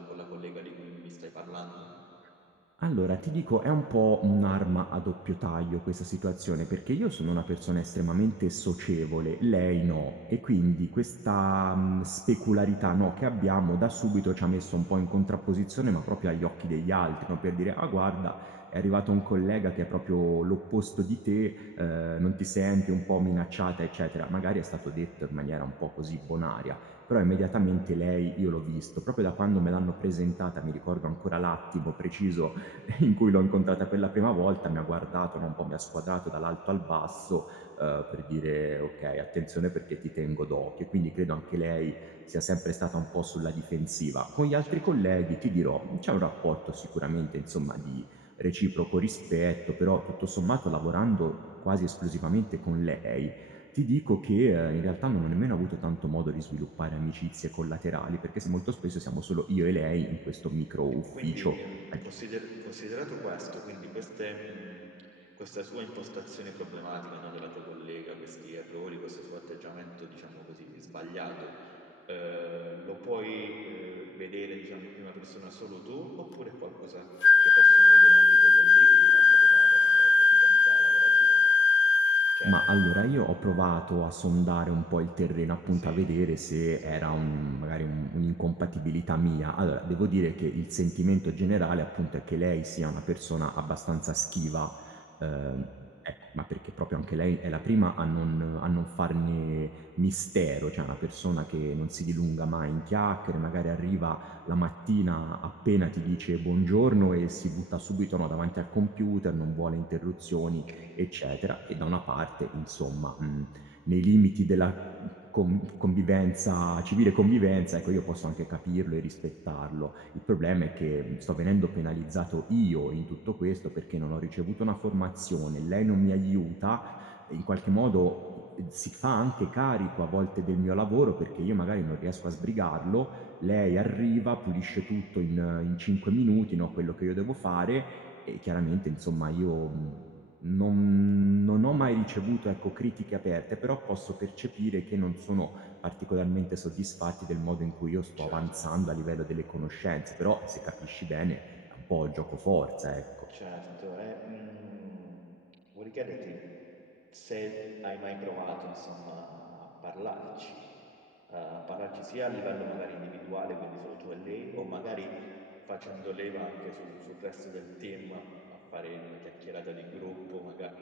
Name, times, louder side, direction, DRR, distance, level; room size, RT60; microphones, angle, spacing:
voice 1, 0.0-1.9 11.3-11.4 16.3-16.5 35.0-35.2 44.6-44.8 59.6-59.8 61.1-77.1 77.4-81.4 82.3-82.5 85.7-86.1 86.7-87.0 95.5-95.7 110.4-110.9 133.4-133.7 148.2-148.4 153.3-155.3 155.7-156.5 157.1-160.7 161.3-165.3 165.7-170.7, right 1 dB, 40° right, 0 dB, 3.8 m, -41 dB
voice 2, 2.8-48.0 48.4-51.3 51.6-61.5 61.9-62.0 82.4-95.7 96.0-110.6 111.0-114.7 115.0-128.2 128.6-138.0 138.3-140.0 140.4-151.4 151.7-153.0, right 3 dB, 65° right, 7 dB, 0.6 m, -29 dB
Wind instrument woodwind instrument, 77.2-83.0, left 4 dB, 80° left, 0.7 m, -19 dB
28.0 x 25.0 x 8.3 m, 2.8 s
head